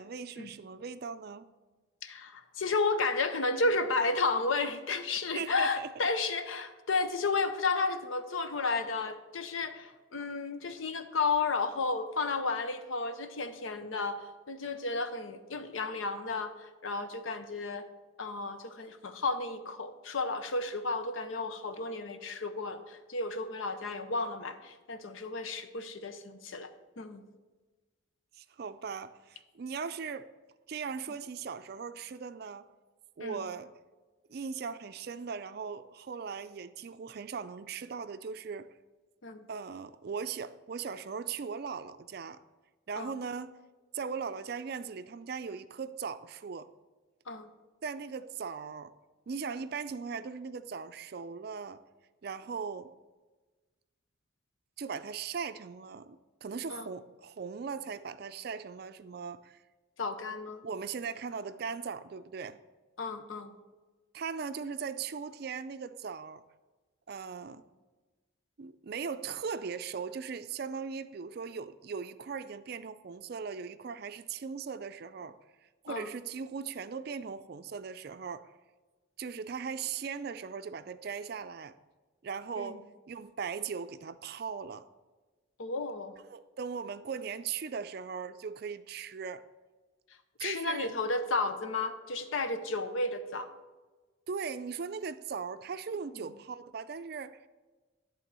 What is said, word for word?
味是什么味道呢？其实我感觉可能就是白糖味，但是但是对，其实我也不知道它是怎么做出来的，就是嗯，就是一个糕，然后放在碗里头，就甜甜的，就觉得很又凉凉的，然后就感觉嗯、呃，就很很好那一口。说老说实话，我都感觉我好多年没吃过了，就有时候回老家也忘了买，但总是会时不时的想起来。嗯。好吧，你要是这样说起小时候吃的呢，我嗯。印象很深的，然后后来也几乎很少能吃到的，就是，嗯。呃，我小我小时候去我姥姥家，然后嗯。呢，在我姥姥家院子里，他们家有一棵枣树，嗯。在那个枣儿，你想一般情况下都是那个枣儿熟了，然后就把它晒成了，可能是红嗯。红了才把它晒成了什么枣干吗？我们现在看到的干枣儿，对不对？嗯嗯。它呢就是在秋天那个枣儿，呃，没有特别熟，就是相当于比如说有有一块儿已经变成红色了，有一块儿还是青色的时候，或者是嗯。几乎全都变成红色的时候，就是它还鲜的时候就把它摘下来，然后嗯。用白酒给它泡了。哦。等我们过年去的时候就可以吃。就是那里头的枣子吗？就是带着酒味的枣。对，你说那个枣儿它是用酒嗯。泡的吧？但是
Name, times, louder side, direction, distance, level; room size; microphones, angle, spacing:
voice 1, 0.0-1.5 5.3-5.9 28.4-30.3 30.7-32.7 33.2-33.7 34.3-38.7 39.5-42.4 42.9-43.5 43.9-46.7 47.8-48.9 49.3-51.8 52.2-52.9 54.8-59.6 60.6-62.6 64.1-66.4 67.1-67.6 68.6-75.4 75.8-78.5 79.2-81.7 82.2-84.8 86.3-89.4 90.4-90.9 94.3-97.4, right 5 dB, 55° right, 0.4 m, -39 dB
voice 2, 2.0-17.8 18.2-26.7 27.0-27.2 33.2-33.4 39.2-39.5 43.0-43.1 47.3-47.5 56.7-56.9 60.0-60.6 63.0-63.6 75.9-76.1 82.6-82.8 85.6-86.1 90.4-93.5 96.1-96.2, left 3 dB, 90° left, 0.7 m, -32 dB
11.0 x 3.7 x 6.8 m
head